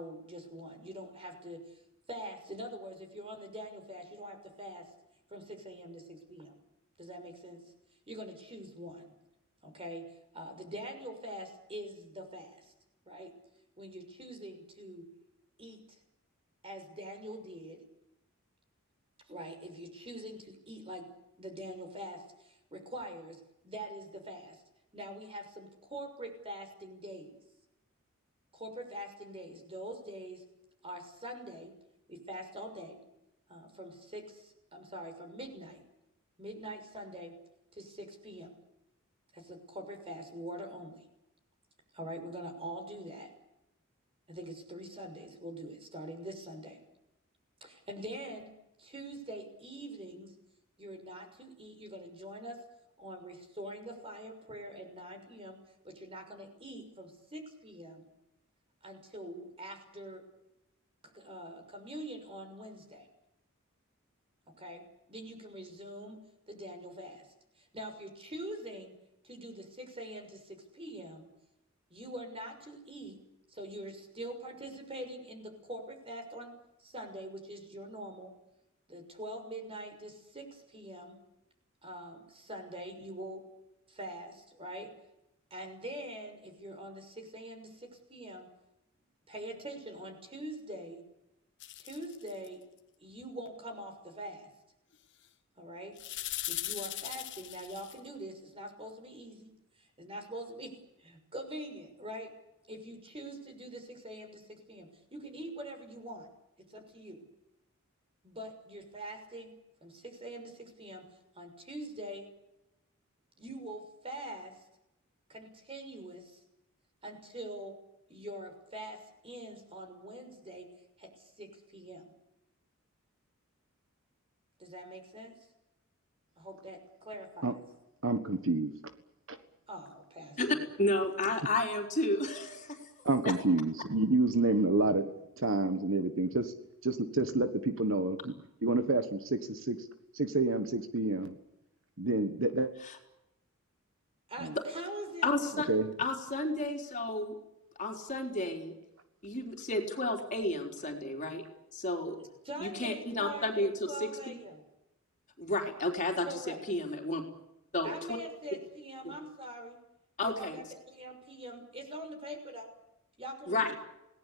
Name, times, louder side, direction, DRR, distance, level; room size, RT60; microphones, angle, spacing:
voice 1, 0.0-1.6 2.1-4.9 5.3-6.6 7.0-7.6 8.1-9.1 9.6-10.1 10.3-12.7 13.1-13.3 13.8-15.1 15.6-16.0 16.6-17.8 19.3-21.1 21.4-24.6 24.9-27.3 28.5-30.4 30.8-31.7 32.1-33.0 33.5-35.8 36.4-37.3 37.7-38.5 39.3-41.0 41.9-43.3 44.3-46.8 47.6-48.5 48.8-50.3 50.8-52.6 53.0-55.6 55.8-58.1 58.8-60.2 61.1-63.1 64.6-67.3 67.6-68.9 69.2-71.3 71.9-73.2 73.5-76.5 76.8-78.3 78.9-81.2 81.8-83.4 83.9-84.9 85.5-88.5 89.3-91.0 91.8-92.6 93.0-94.5 95.6-96.0 96.5-99.5 99.8-102.3 102.7-106.3 106.6-107.2 108.2-109.5 109.8-111.1 111.3-112.3 113.4-114.6 115.3-116.4 117.0-117.8 118.1-120.7 121.0-122.0 124.6-125.3 126.4-127.6 129.7-130.6 144.3-145.3 152.4-154.6 156.3-156.6 157.8-159.8 160.2-162.7 163.2-163.8, right 1 dB, 25° right, 6 dB, 6.3 m, -44 dB
sound 1, 91.6-92.5 96.0-98.0, left 14 dB, 55° left, 1.4 m, -39 dB
voice 2, 128.0-128.7 129.3-129.4 133.0-135.1 135.4-136.5 136.8-138.3 138.6-139.8 140.1-141.4 142.0-142.7 144.4-144.5 145.7-145.9, right 2 dB, 60° right, 9 dB, 1.5 m, -29 dB
voice 3, 130.4-132.8 133.2-133.3 144.5-144.6 145.2-145.7 146.0-147.3 147.8-148.7 149.2-151.4 151.7-152.2 152.6-153.7 154.0-154.1 155.4-156.3 156.7-157.2 157.7-158.2 159.0-159.1 160.2-160.6 163.5-163.7, left 2 dB, 35° left, 3 dB, 4.1 m, -32 dB
28.0 x 19.0 x 8.5 m, 0.88 s
head